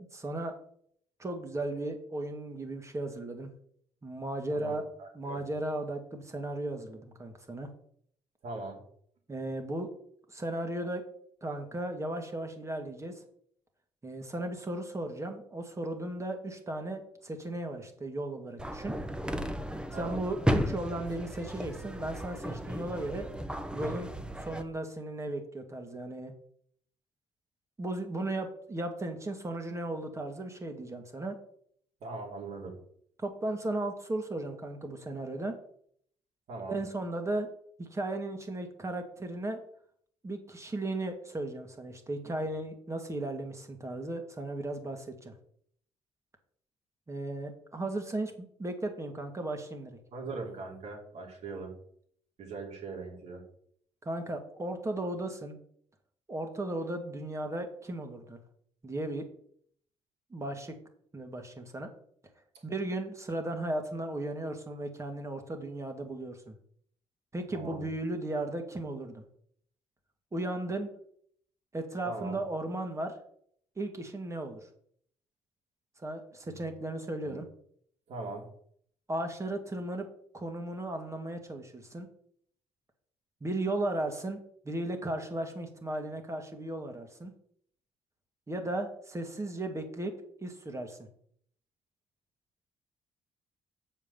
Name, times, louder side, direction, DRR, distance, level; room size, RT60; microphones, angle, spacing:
voice 1, 0.1-0.5 1.2-3.5 4.0-4.8 5.1-7.7 9.3-9.9 10.3-11.0 11.4-13.2 14.0-18.9 19.9-23.2 23.7-24.1 24.4-26.3 27.8-31.4 33.2-35.5 36.7-37.5 37.8-39.6 40.2-45.3 47.1-50.0 54.0-55.6 56.3-58.4 58.8-59.3 60.3-60.8 61.1-61.9 62.6-66.6 67.3-69.2 70.3-70.9 71.7-73.1 73.8-74.7 76.0-77.5 79.1-80.1 80.3-82.1 83.4-84.4 84.6-87.3 88.5-90.1 90.4-91.1, right 1 dB, 25° right, 5 dB, 2.2 m, -36 dB
voice 2, 4.5-5.4 8.4-8.8 19.9-20.2 32.0-32.7 36.5-36.8 50.1-51.7 52.4-53.4 62.5-62.6 67.5-67.8 72.0-72.4 76.5-76.7 77.2-77.4 78.1-78.5, right 3 dB, 70° right, -1 dB, 3.3 m, -41 dB
sound 1, 18.6-24.6, equal, 10° right, 1.1 m, -34 dB
7.3 x 5.8 x 7.1 m, 0.63 s
cardioid pair, 80°, 12 cm